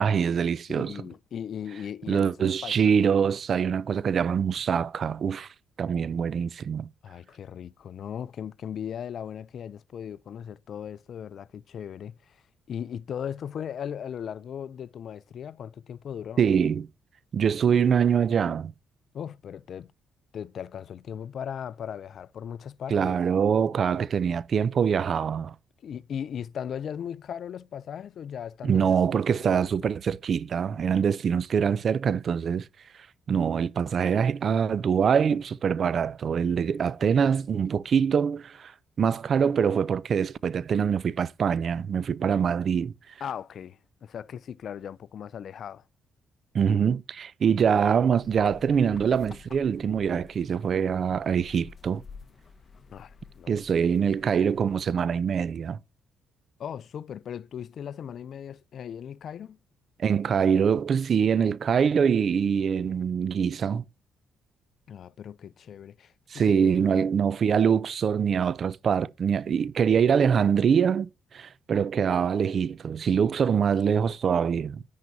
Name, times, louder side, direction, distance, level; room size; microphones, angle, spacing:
voice 1, 0.0-0.9 2.1-5.5 5.8-6.9 16.4-16.9 17.3-18.7 22.9-25.5 28.6-32.7 33.3-38.7 39.0-42.9 46.5-52.0 53.5-55.8 60.0-63.8 66.3-74.8, right 7 dB, 55° right, 0.5 m, -24 dB
voice 2, 0.7-2.8 7.0-12.4 12.7-16.4 19.1-19.9 20.3-23.1 25.8-29.7 43.2-45.8 52.9-53.6 56.6-59.6 64.9-66.1 66.5-67.1, left 8 dB, 60° left, 0.4 m, -38 dB
sound 1, 48.2-54.8, left 4 dB, 40° left, 1.2 m, -48 dB
10.5 x 9.4 x 2.7 m
cardioid pair, 90°, 0 cm